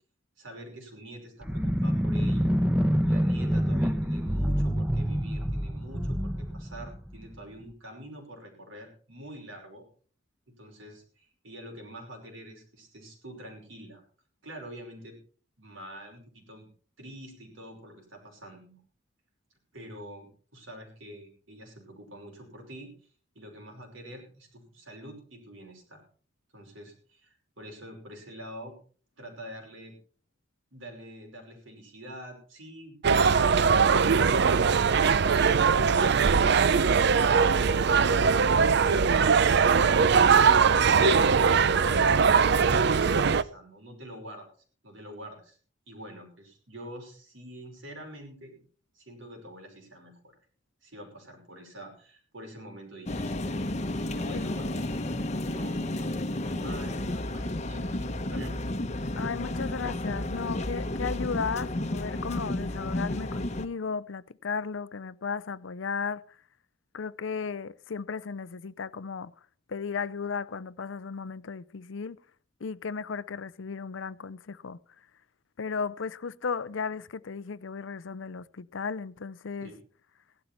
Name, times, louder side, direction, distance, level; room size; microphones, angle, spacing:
voice 1, 0.4-2.5 2.9-9.8 10.5-14.0 14.4-15.2 15.6-16.7 17.0-18.8 19.7-22.9 23.4-26.0 26.5-28.7 29.2-30.0 30.7-33.0 41.6-44.5 44.8-45.6 45.9-48.6 48.9-50.2 50.8-53.5 53.9-55.1 55.4-58.6 79.6-79.8, equal, 80° right, 5.5 m, -46 dB
sound 1, 1.4-7.4, equal, 5° right, 0.9 m, -26 dB
Farm Restaurant, 33.0-43.4, right 5 dB, 55° right, 0.5 m, -21 dB
sound 2, 53.1-63.7, left 1 dB, 35° left, 0.9 m, -32 dB
voice 2, 54.3-54.7 59.2-66.2 66.9-69.3 69.7-72.2 72.6-74.8 75.6-79.7, left 5 dB, 70° left, 0.5 m, -35 dB
16.5 x 12.0 x 4.4 m
head